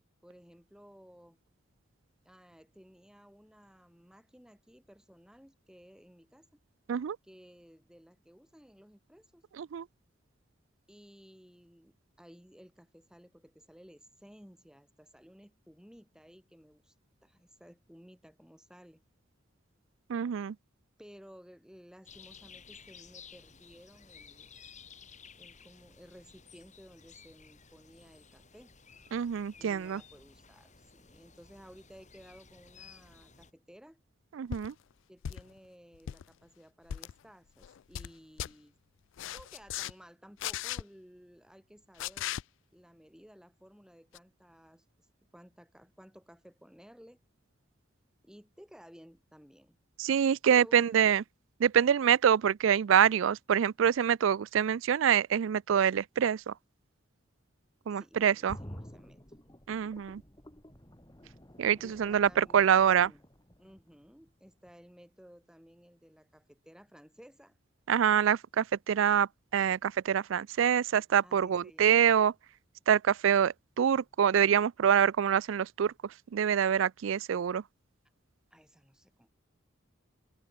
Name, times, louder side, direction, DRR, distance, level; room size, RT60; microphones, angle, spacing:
voice 1, 0.2-1.4 2.2-6.6 7.2-9.5 10.9-16.9 17.2-19.0 21.0-24.5 25.4-28.8 29.6-34.0 35.1-38.8 39.3-42.4 42.7-44.8 45.3-47.2 48.2-49.8 50.5-51.0 57.9-59.5 61.8-63.2 63.6-67.6 71.2-72.1 78.5-79.3, equal, 5° right, 4.3 m, -56 dB
voice 2, 20.1-20.5 29.1-30.0 34.4-34.7 50.0-51.2 51.6-56.5 57.9-58.5 59.7-60.2 61.6-63.1 67.9-72.3 72.9-75.9 76.3-77.6, right 8 dB, 70° right, 0.4 m, -26 dB
sound 1, 22.1-33.5, left 6 dB, 40° left, 7.1 m, -55 dB
sound 2, 34.5-34.7 35.2-35.6 35.9-36.2 36.9-37.1 37.6-38.1 38.4-38.5 39.2-39.9 40.4-40.8 42.0-42.4 44.1-44.2, left 11 dB, 70° left, 0.3 m, -37 dB
sound 3, 58.5-64.3 64.7-64.8, equal, 20° left, 4.6 m, -50 dB
open air
head